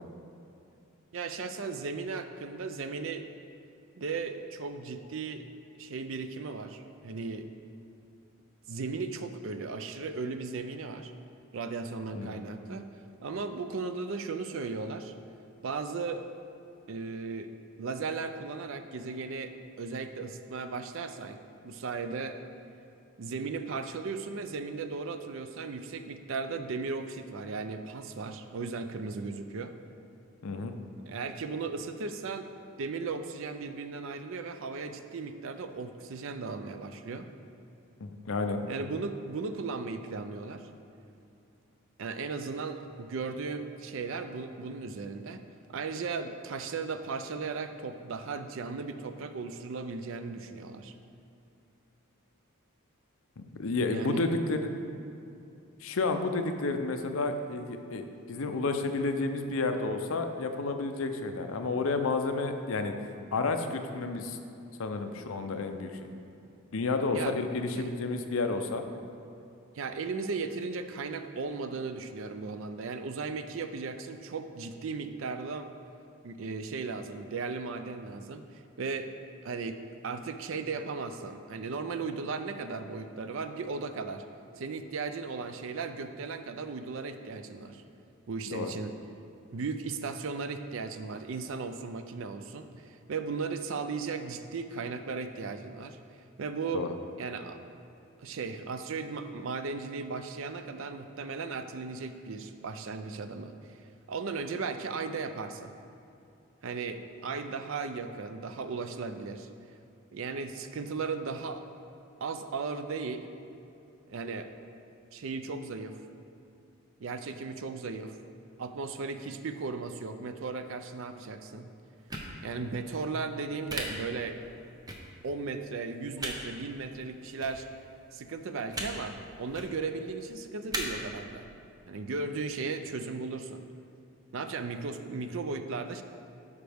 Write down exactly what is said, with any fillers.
Ya şahsen zemini hakkında zemini de çok ciddi şey birikimi var. Hani zemini çok ölü, aşırı ölü bir zemini var. Radyasyondan kaynaklı. Ama bu konuda da şunu söylüyorlar. Bazı e, lazerler kullanarak gezegeni özellikle ısıtmaya başlarsan bu sayede zemini parçalıyorsun ve zeminde doğru hatırlıyorsam yüksek miktarda demir oksit var, yani pas var. O yüzden kırmızı gözüküyor. Hı hı. Eğer ki bunu ısıtırsan demirle oksijen birbirinden ayrılıyor ve havaya ciddi miktarda oksijen dağılmaya başlıyor. Yani, yani bunu bunu kullanmayı planlıyorlar. Yani en azından gördüğüm şeyler bu, bunun üzerinde. Ayrıca taşları da parçalayarak top, daha canlı bir toprak oluşturulabileceğini düşünüyorlar. Ya, bu dedikleri şu an bu dedikleri mesela bizim ulaşabileceğimiz bir yerde olsa yapılabilecek şeyler. Ama oraya malzeme, yani araç götürmemiz sanırım şu anda en büyük şey. Dünyada olsa, ya, erişebileceğimiz bir yer olsa. Ya elimize yeterince kaynak olmadığını düşünüyorum bu alanda. Yani uzay mekiği yapacaksın, çok ciddi miktarda şey lazım, değerli maden lazım ve hani artık şey de yapamazsan, hani normal uydular ne kadar boyutları var? Bir oda kadar. Senin ihtiyacın olan şeyler gökdelen kadar uydulara ihtiyacın var bu işler Doğru. için. Büyük istasyonlara ihtiyacın var, insan olsun, makine olsun ve bunları sağlayacak ciddi kaynaklara ihtiyacın var. Ve bu Doğru. yani şey asteroid madenciliği başlayana kadar muhtemelen ertelenecek bir başlangıç adımı. Ondan önce belki Ay'da yaparsın. Hani Ay daha yakın, daha ulaşılabilir. Yani sıkıntıları daha az ağır değil. Yani şeyi çok zayıf. Yer çekimi çok zayıf. Atmosferik hiçbir koruması yok. Meteora karşı ne yapacaksın? Yani meteorlar dediğimde böyle on metre, yüz metre, bin metrelik bir şeyler sıkıntı belki ama onları görebildiğin için sıkıntı değil o zaman da. Yani gördüğün şeye çözüm bulursun. Ne yapacaksın? Mikro, mikro boyutlarda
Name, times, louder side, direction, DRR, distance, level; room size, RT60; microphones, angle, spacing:
voice 1, 1.1-3.3 4.0-5.5 5.8-7.5 8.7-11.1 11.5-12.9 13.2-15.1 15.6-16.3 16.9-17.5 17.8-22.4 23.2-29.7 31.1-32.5 32.8-37.3 38.7-40.7 42.0-45.4 45.7-50.9 53.9-54.2 67.1-67.4 67.7-67.9 69.7-75.7 76.2-79.1 79.4-84.2 84.6-87.8 88.3-88.9 89.5-96.0 96.4-96.9 97.2-97.6 98.2-103.8 104.1-105.7 106.6-109.5 110.1-111.6 112.2-113.3 114.1-114.5 115.1-116.0 117.0-118.2 118.6-121.7 122.4-124.4 125.2-127.7 128.1-131.5 131.9-133.6 134.3-136.0, right 4 dB, 60° right, 9 dB, 0.4 m, -36 dB
voice 2, 30.4-30.7 38.0-38.6 53.4-54.7 55.8-62.9 63.3-64.4 64.8-66.0 66.7-68.8 88.5-88.7 96.7-96.9, left 3 dB, 65° left, 6 dB, 0.6 m, -31 dB
sound 1, 122.1-122.3 123.7-123.8 124.9-125.0 126.2-126.3 127.4-127.5 128.7-128.9 129.4-129.7 130.7-130.8, right 2 dB, 15° right, 0.7 m, -35 dB
12.0 x 5.2 x 3.5 m, 2.7 s
head